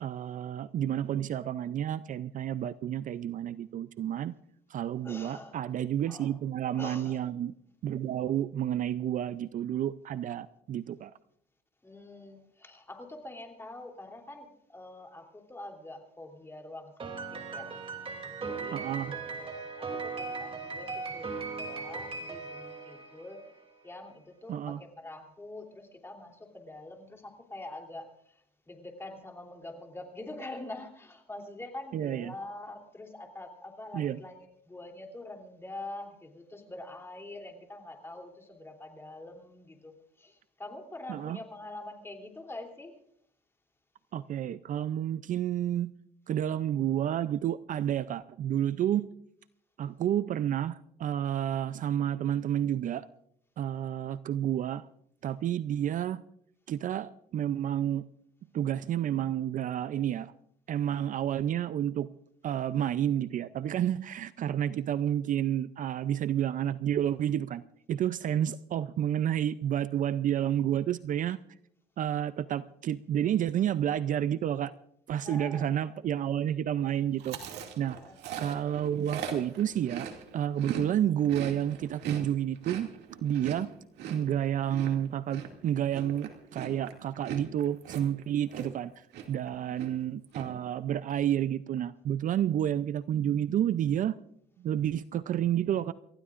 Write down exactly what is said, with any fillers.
eee, gimana kondisi lapangannya, kayak misalnya batunya kayak gimana gitu. Cuman kalau gua ada juga sih pengalaman yang berbau mengenai gua gitu, dulu ada gitu, Kak. Mmm, aku tuh pengen tahu karena kan, eee, aku tuh agak fobia ruang sempit ya. Jadi, Heeh. eee, aku tuh pernah juga tuh kuliah di Gunung Kidul yang itu tuh Heeh. pakai perahu, terus kita masuk ke dalam, terus aku kayak agak deg-degan sama menggap-menggap gitu karena maksudnya kan Iya iya. gelap, terus atap apa, Iya. langit-langit guanya tuh rendah gitu, terus berair yang kita nggak tahu itu seberapa dalam gitu. Kamu pernah punya Heeh. pengalaman kayak gitu nggak sih? Oke, kalau mungkin ke dalam gua gitu ada ya, Kak. Dulu tuh aku pernah, eee, sama teman-teman juga, eee, ke gua, tapi dia kita memang tugasnya memang nggak ini ya, emang awalnya untuk, eee, main gitu ya, tapi kan karena kita mungkin, eee, bisa dibilang anak geologi gitu kan, itu sense of mengenai batuan di dalam gua tuh sebenarnya, eee, tetap kit jadi jatuhnya belajar gitu loh, Kak, pas udah ke sana yang awalnya kita main gitu. Nah, kalau waktu itu sih ya, eee, kebetulan gua yang kita kunjungin itu dia nggak yang Kakak nggak yang kayak Kakak gitu, sempit gitu kan dan, eee, berair gitu. Nah, kebetulan gua yang kita kunjungi itu dia lebih ke kering gitu loh, Kak.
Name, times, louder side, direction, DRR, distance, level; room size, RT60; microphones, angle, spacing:
voice 1, 0.0-4.3 4.7-7.5 7.8-11.1 18.7-19.2 24.5-24.8 31.9-32.3 33.9-34.2 41.1-41.4 44.1-45.9 46.3-49.1 49.8-53.1 53.6-54.9 55.2-56.2 56.7-58.1 58.5-60.3 60.7-62.1 62.4-67.6 67.9-71.4 72.0-74.7 75.1-77.4 77.8-78.0 78.3-80.1 80.3-82.9 83.2-83.7 84.1-94.2 94.6-95.9, right 10 dB, 50° right, 15 dB, 0.5 m, -30 dB
voice 2, 5.0-5.6 6.1-6.3 6.8-7.2 11.8-17.2 17.5-17.8 18.4-18.8 19.1-23.4 23.8-28.1 28.7-42.9 75.2-75.9 77.9-78.2 89.5-89.8, left 2 dB, 15° left, 1 dB, 3.2 m, -45 dB
Piano, 17.0-23.5, right 4 dB, 35° right, 2.8 m, -38 dB
Chewing mastication, 77.2-80.9 81.1-88.9 89.1-89.5 89.7-90.4, right 7 dB, 80° right, 2.4 m, -40 dB
28.5 x 15.0 x 2.5 m, 0.71 s
cardioid pair, 110°, 17 cm